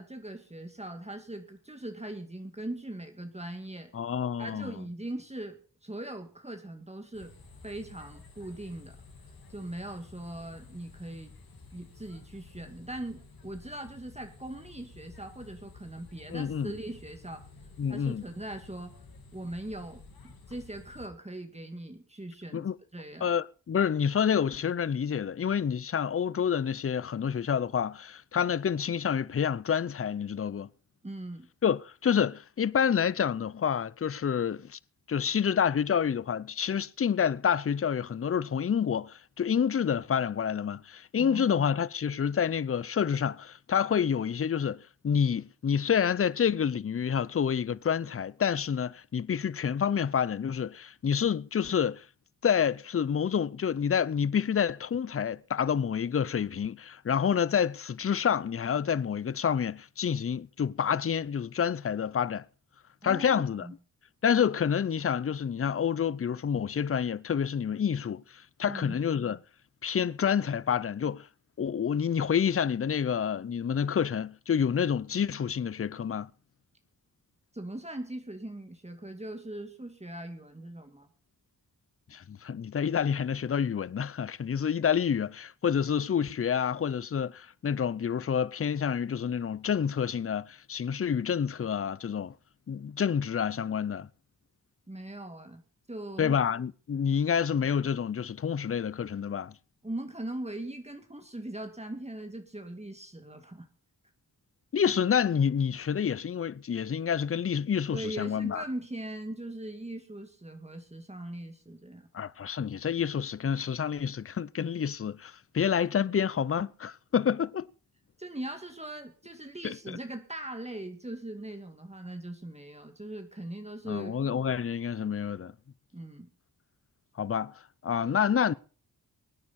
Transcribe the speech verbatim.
这个学校它是就是它已经根据每个专业，它就哦，已经是所有课程都是非常固定的，就没有说你可以你自己去选的。但我知道就是在公立学校或者说可能别的私嗯嗯立学校，它是嗯嗯存在说我们有这些课可以给你去选择嗯嗯，这样。呃，不是，你说这个我其实能理解的，因为你像欧洲的那些很多学校的话，它呢更倾向于培养专才，你知道不？嗯就就是一般来讲的话，就是就是西制大学教育的话，其实近代的大学教育很多都是从英国就英制的发展过来的嘛。英制的话，它哦其实在那个设置上，它会有一些就是你你虽然在这个领域上作为一个专才，但是呢，你必须全方面发展，就是你是就是在就是某种就你在你必须在通才达到某一个水平。然后呢，在此之上，你还要在某一个上面进行就拔尖，就是专才的发展，它是这样子的。哦但是可能你想，就是你像欧洲，比如说某些专业，特别是你们艺术，它可能嗯就是偏专才发展。就我我你你回忆一下你的那个你们的课程，就有那种基础性的学科吗？怎么算基础性学科？就是数学啊、语文这种吗？你在意大利还能学到语文呢，肯定是意大利语，或者是数学啊，或者是那种比如说偏向于就是那种政策性的形势与政策啊，这种嗯政治啊相关的，没有哎，就对吧？你应该是没有这种就是通识类的课程的吧？我们可能唯一跟通识比较沾边的就只有历史了吧？历史，那你你学的也是因为也是应该是跟历艺术史对，也相关吧？是更偏就是艺术史和时尚历史这样。啊，不是，你这艺术史跟时尚历史跟跟历史别来沾边好吗？就你要是说就是历史这个大类就是那种的话，那就是没有，就是肯定都嗯，是我感我感觉应该是没有的，嗯好吧？啊，那那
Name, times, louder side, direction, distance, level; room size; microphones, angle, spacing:
voice 1, 0.0-3.9 4.4-7.3 7.6-9.0 9.5-11.3 11.7-17.5 17.9-18.9 19.3-23.3 31.0-31.5 41.2-41.7 63.0-63.7 68.7-69.0 77.5-81.1 94.9-95.6 95.9-96.4 99.8-103.7 107.9-112.1 118.2-124.2 125.9-126.3, right 1 dB, 15° right, 2.1 m, -40 dB
voice 2, 3.9-4.7 16.3-16.7 17.8-18.2 22.5-22.8 23.2-30.7 31.6-34.8 35.1-52.0 52.4-62.4 63.0-63.7 64.2-69.4 69.8-71.3 71.6-76.3 82.1-92.3 92.7-94.1 96.2-99.5 104.7-108.6 112.1-117.7 119.6-120.0 123.9-125.5 127.2-127.5 127.8-128.5, left 7 dB, 35° left, 0.6 m, -28 dB
sound 1, 7.1-21.1, left 3 dB, 70° left, 3.4 m, -52 dB
23.0 x 9.5 x 4.3 m
cardioid pair, 65°, 37 cm